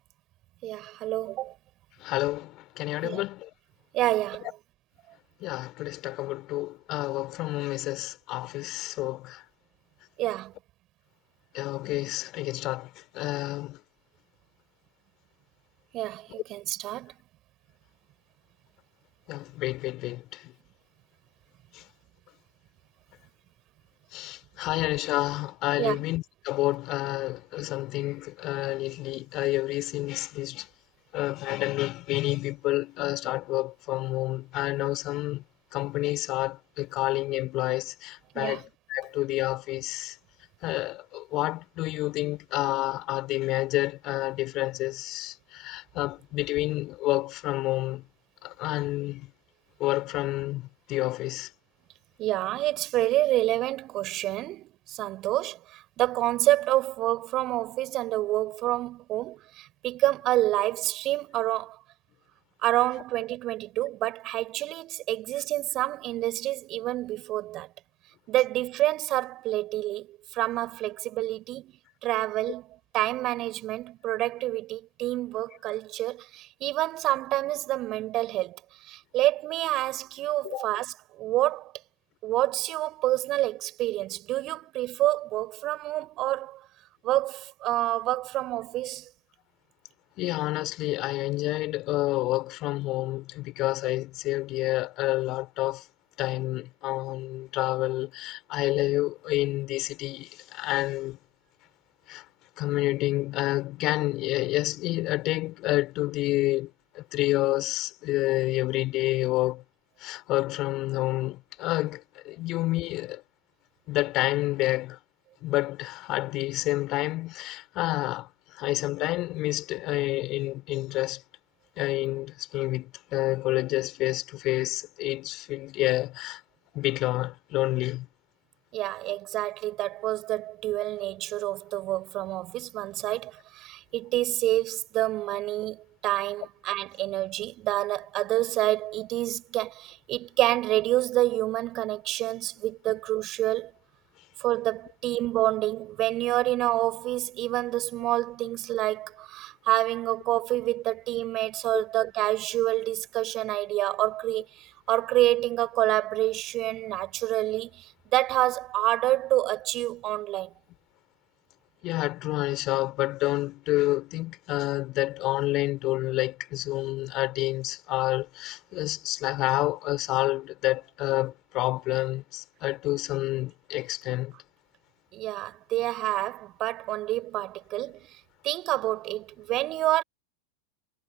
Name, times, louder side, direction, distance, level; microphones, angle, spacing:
voice 1, 0.6-1.6 3.0-3.2 3.9-4.5 10.2-10.5 15.9-17.1 25.8-26.0 38.3-38.6 52.2-61.8 62.6-67.7 68.3-71.7 72.0-81.7 82.2-86.6 87.0-89.1 128.7-143.7 144.4-160.5 175.1-178.1 178.4-180.0, right 15 dB, 35° right, 5.7 m, -28 dB
voice 2, 2.0-3.5 5.4-9.4 11.5-13.8 19.3-20.5 21.7-21.8 24.1-30.7 31.1-35.4 35.7-40.2 40.6-48.1 48.4-49.3 49.8-51.5 80.4-80.6 90.2-95.9 96.2-101.2 102.1-102.3 102.6-109.6 110.0-113.2 113.9-115.0 115.4-121.2 121.8-126.4 126.7-128.1 161.8-174.3, left 18 dB, 40° left, 5.7 m, -29 dB
figure-of-eight pair, 90°, 0 cm